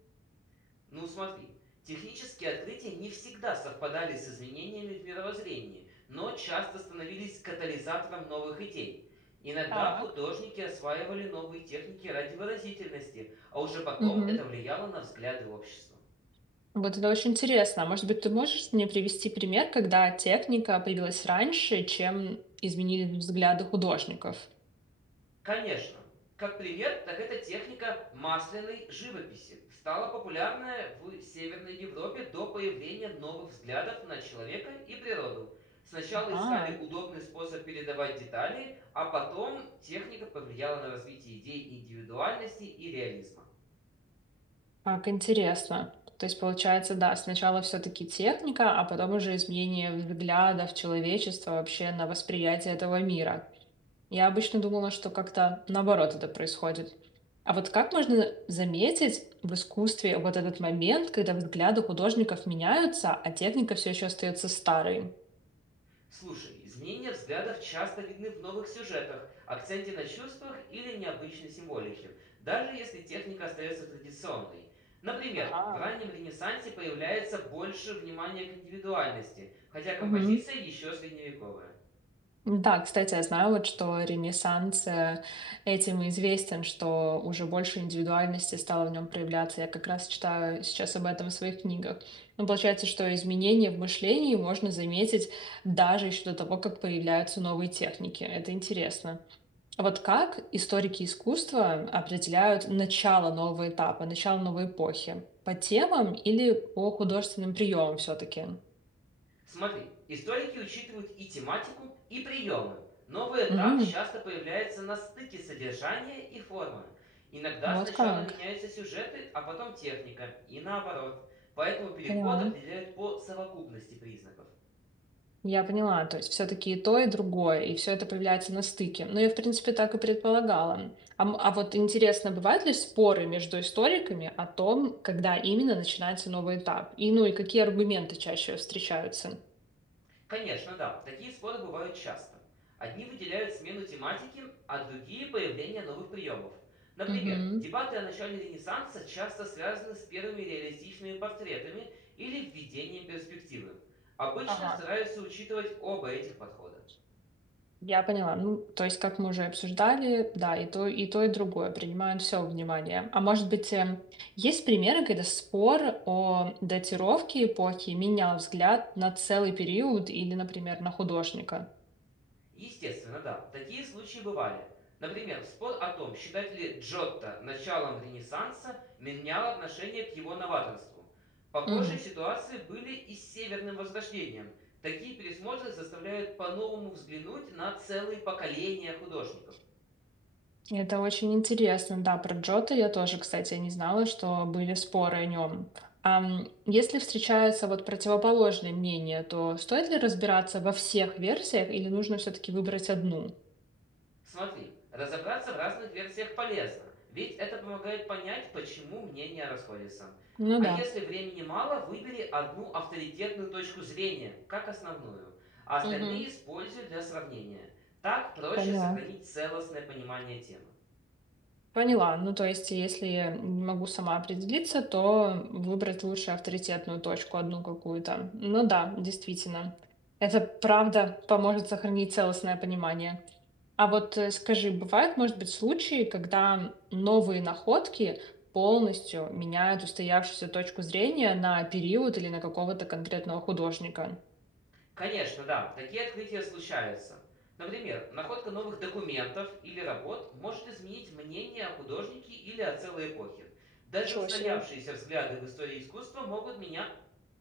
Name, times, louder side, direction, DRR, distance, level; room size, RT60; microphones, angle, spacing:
voice 1, 0.9-1.5 1.8-8.9 9.4-15.8 25.4-26.0 26.4-35.5 35.8-38.7 38.9-43.3 66.1-74.6 75.0-81.7 109.5-112.8 113.1-121.1 121.6-124.3 140.3-142.2 142.8-146.5 147.0-153.8 154.2-156.7 172.5-174.6 175.0-181.0 181.5-184.5 184.8-189.4 204.2-204.7 204.9-210.3 210.6-217.6 218.0-220.6 245.0-247.2 247.6-256.8, right 1 dB, 5° right, -9 dB, 1.9 m, -38 dB
voice 2, 9.7-10.0 14.0-14.4 16.7-22.4 22.6-24.5 36.3-36.7 44.9-45.9 46.2-53.4 54.1-56.9 57.5-65.1 75.4-75.8 80.0-80.4 82.5-99.2 99.8-108.6 113.5-113.9 117.7-118.3 122.1-122.5 125.4-130.9 131.2-139.4 147.1-147.6 154.5-154.8 157.8-171.7 181.7-182.0 190.7-203.3 210.4-210.8 215.8-216.2 218.6-219.0 221.7-229.7 230.2-233.2 233.8-244.2 254.2-254.6, right 2 dB, 25° right, 8 dB, 0.4 m, -29 dB
9.4 x 6.0 x 3.1 m, 0.71 s
head